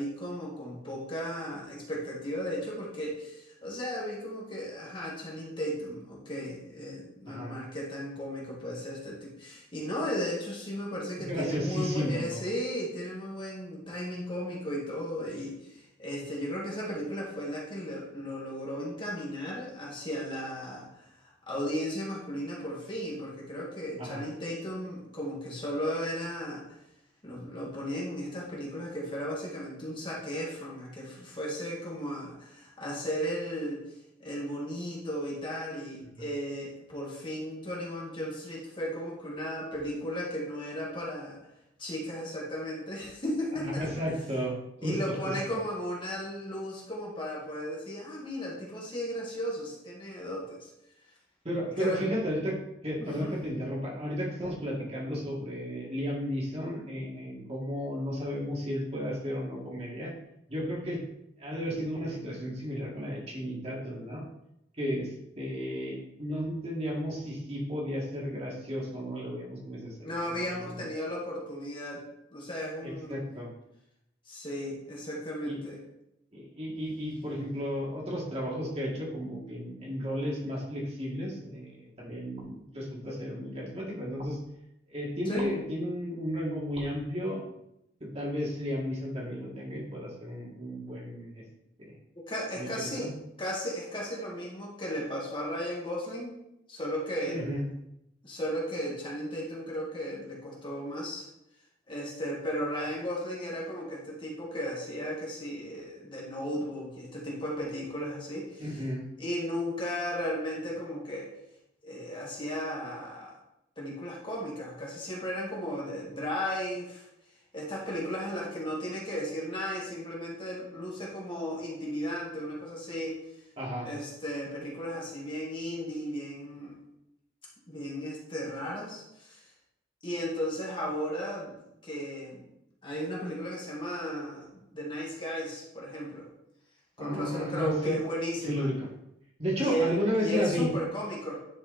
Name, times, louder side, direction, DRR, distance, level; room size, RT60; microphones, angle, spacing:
voice 1, 0.0-21.0 21.5-26.6 27.2-33.8 34.2-41.4 41.8-44.1 44.8-50.7 51.8-52.1 53.0-53.4 70.0-72.0 72.3-73.2 74.3-75.8 85.3-85.5 92.2-93.1 93.4-96.4 96.7-97.4 98.2-101.3 101.9-108.7 109.2-111.3 111.8-113.3 113.8-117.1 117.5-123.2 123.8-126.7 127.7-129.4 130.0-131.5 131.8-132.5 132.8-134.5 134.7-136.3 137.0-138.7 139.6-141.4, equal, 25° left, -4 dB, 1.7 m, -35 dB
voice 2, 7.3-7.6 11.2-12.4 24.0-24.2 36.1-36.3 43.6-45.6 51.4-52.6 52.8-60.1 60.5-61.0 61.4-64.2 64.8-70.8 72.8-73.5 75.5-75.6 76.3-84.4 84.9-87.4 88.0-91.4 91.8-91.9 92.5-93.2 97.3-97.6 108.6-109.0 123.6-123.9 137.0-138.0 138.5-138.9 139.4-140.7, equal, 30° right, -4 dB, 2.3 m, -33 dB
10.0 x 4.5 x 4.2 m, 0.83 s
head